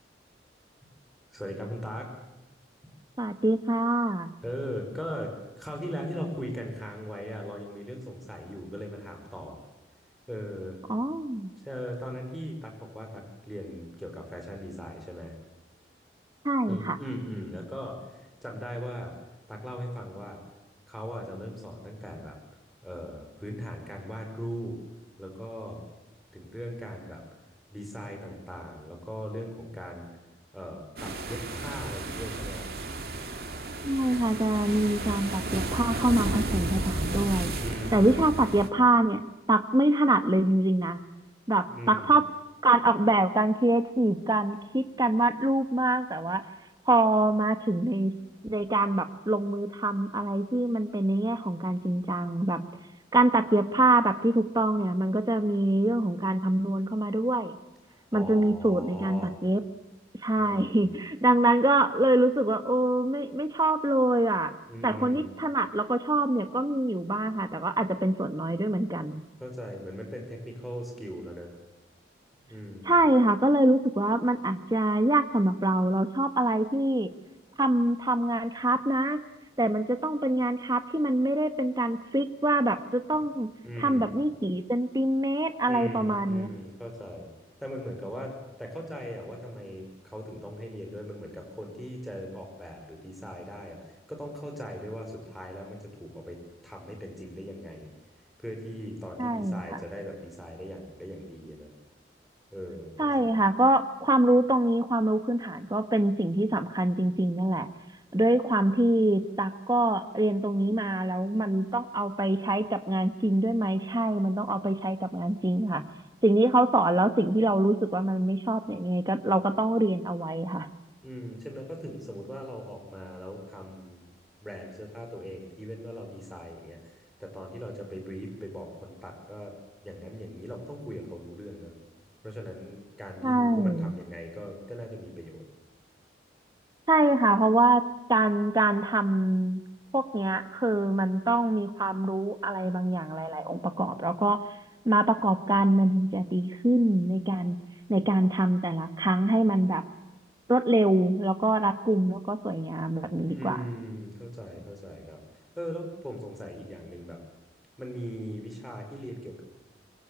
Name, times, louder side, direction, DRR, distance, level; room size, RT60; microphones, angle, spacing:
voice 1, 1.3-2.1 4.4-9.6 10.3-10.8 11.6-15.3 16.7-19.1 19.5-20.4 20.9-22.4 22.8-24.8 25.2-25.8 26.3-27.2 27.7-30.1 30.5-32.7 37.6-38.2 41.7-42.2 57.9-59.3 60.4-60.9 64.7-65.3 69.4-71.5 72.4-73.0 83.6-84.1 85.7-87.3 87.6-97.9 98.4-101.7 102.5-103.3 121.0-124.0 124.4-129.5 129.8-131.7 132.2-135.4 153.1-157.2 157.8-159.4, equal, ahead, 1 dB, 5.7 m, -39 dB
voice 2, 3.2-4.3 10.9-11.5 16.4-17.0 33.8-37.5 37.9-39.2 39.5-41.0 41.5-42.3 42.6-46.4 46.8-48.1 48.4-52.6 53.1-57.6 58.1-59.6 60.2-64.5 64.8-69.2 72.8-77.1 77.6-79.2 79.6-83.5 83.8-86.5 99.2-99.8 103.0-107.7 108.1-115.8 116.2-120.7 133.2-134.0 136.9-137.8 138.1-139.6 139.9-144.4 144.8-147.6 147.9-149.8 150.5-153.6, right 1 dB, 20° right, 9 dB, 1.3 m, -25 dB
sound 1, 31.0-38.7, right 2 dB, 55° right, 2.6 m, -33 dB
25.0 x 23.0 x 8.5 m, 0.97 s
head